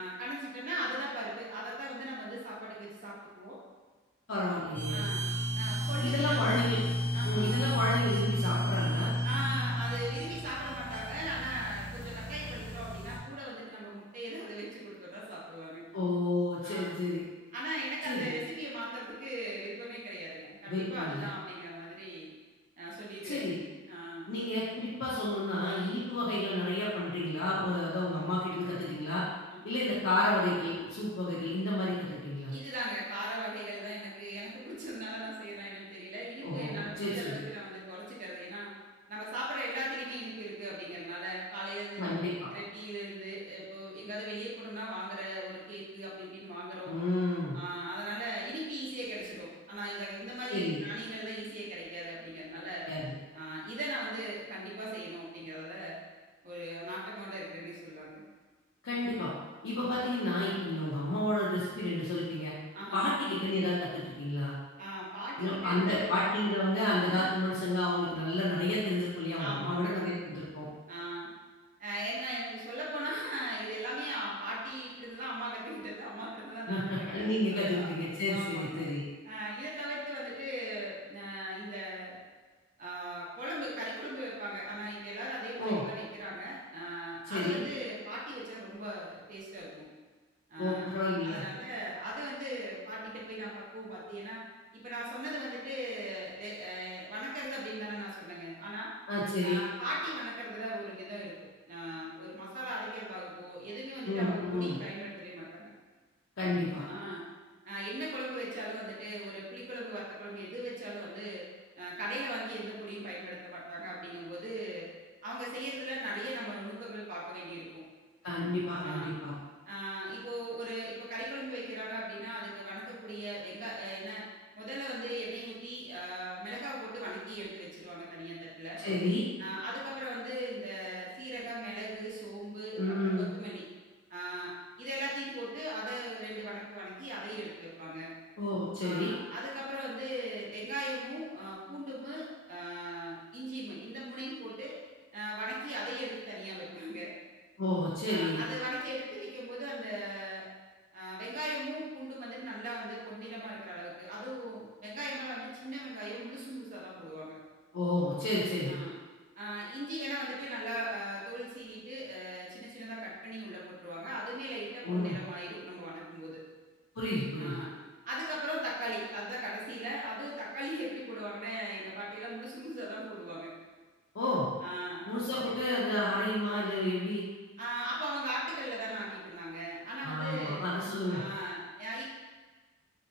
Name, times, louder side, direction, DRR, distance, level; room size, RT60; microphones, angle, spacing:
voice 1, 0.0-3.6 4.9-5.2 5.5-6.6 7.1-7.6 9.2-15.8 16.6-17.0 17.5-22.3 22.8-23.4 23.9-24.3 29.5-29.7 32.5-38.7 39.1-42.2 42.5-47.0 47.5-52.9 53.3-56.0 56.4-58.2 62.7-63.1 64.8-66.4 67.1-67.3 69.4-70.0 70.9-71.3 71.8-77.9 78.3-78.8 79.2-82.2 82.8-89.9 90.5-90.9 91.2-94.4 94.7-98.9 99.4-101.3 101.7-105.7 106.9-107.2 107.6-111.5 111.8-114.9 115.2-117.8 118.7-119.2 119.7-124.2 124.5-128.8 129.4-133.6 134.1-134.5 134.8-138.1 138.8-144.8 145.1-147.1 148.1-150.5 150.9-157.4 158.7-158.9 159.4-166.4 167.4-167.7 168.0-173.5 174.6-175.0 177.6-180.6 181.0-182.0, right 1 dB, 40° right, -5 dB, 0.8 m, -39 dB
voice 2, 4.3-5.1 6.0-6.8 7.2-9.1 15.9-17.2 18.1-18.3 20.7-21.3 23.2-23.6 24.3-29.2 29.6-32.5 36.4-37.4 42.0-42.5 46.9-47.6 50.5-50.8 52.9-53.1 58.8-59.3 59.6-62.5 62.9-64.5 65.4-70.7 76.7-79.1 85.6-85.8 87.3-87.6 90.6-91.4 99.1-99.6 104.0-104.8 106.4-106.9 118.2-119.4 128.8-129.2 132.8-133.3 138.4-139.1 147.6-148.4 157.7-158.7 164.8-165.2 167.0-167.6 174.1-174.5 175.1-177.2 180.0-181.2, left 1 dB, 75° left, -8 dB, 0.6 m, -31 dB
sound 1, 4.7-13.2, equal, 10° left, 0.4 m, -33 dB
3.3 x 2.7 x 2.7 m, 1.3 s
head